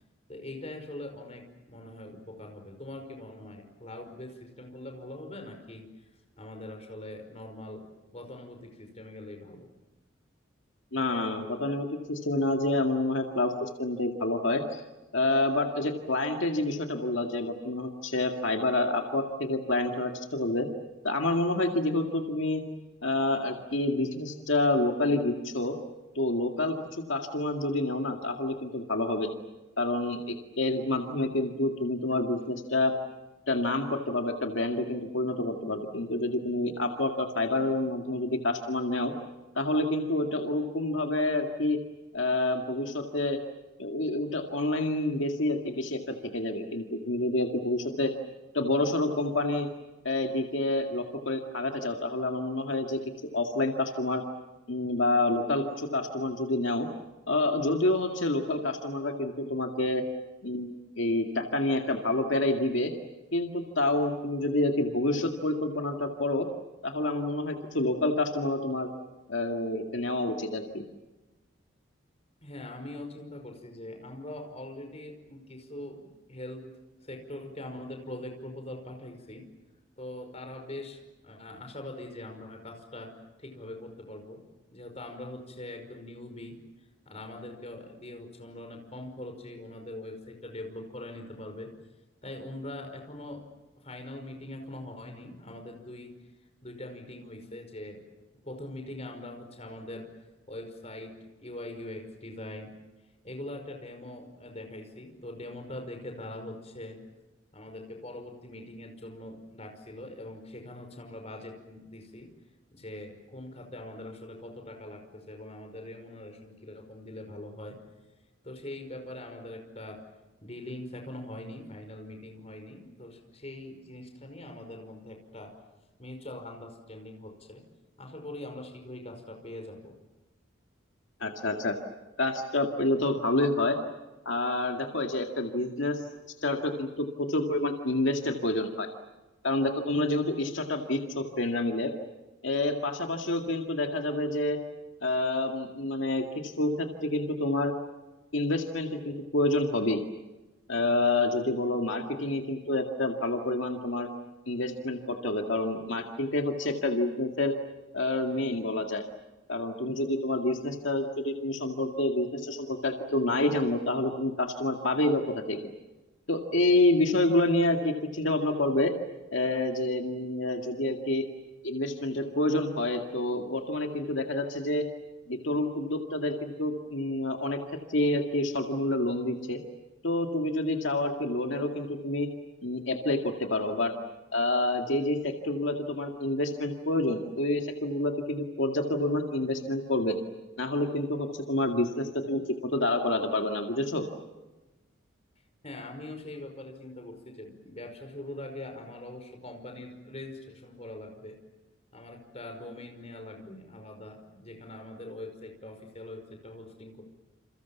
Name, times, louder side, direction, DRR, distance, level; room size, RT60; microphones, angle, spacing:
voice 1, 0.3-5.9 6.4-7.8 8.1-9.7 72.4-76.6 77.0-79.4 80.0-83.1 83.4-84.4 84.7-86.6 87.1-91.7 92.2-93.4 93.8-96.1 96.6-98.0 98.4-100.1 100.5-101.1 101.4-102.7 103.2-107.0 107.5-112.3 112.7-117.8 118.4-120.0 120.4-125.5 126.0-127.6 128.0-129.9 195.6-201.4 201.9-207.1, left 1 dB, 30° left, 4 dB, 5.3 m, -42 dB
voice 2, 10.9-14.8 15.1-20.7 21.0-22.6 23.0-25.7 26.2-29.3 29.8-32.9 33.5-39.1 39.6-41.8 42.1-43.4 43.8-46.0 46.3-48.1 48.5-49.7 50.0-53.0 53.3-54.2 54.7-56.9 57.3-60.0 60.4-62.9 63.3-66.5 66.8-68.9 69.3-70.8 131.2-131.8 132.2-133.8 134.3-136.0 136.4-138.9 139.4-141.9 142.4-144.6 145.0-147.7 148.3-150.0 150.7-154.1 154.5-157.5 157.9-159.0 159.5-165.6 166.3-168.9 169.3-171.2 171.6-174.8 175.3-177.6 177.9-179.6 180.0-182.3 182.6-183.9 184.3-190.2 190.6-194.1, left 2 dB, 70° left, 4 dB, 2.1 m, -28 dB
29.0 x 28.5 x 7.3 m, 1.1 s
head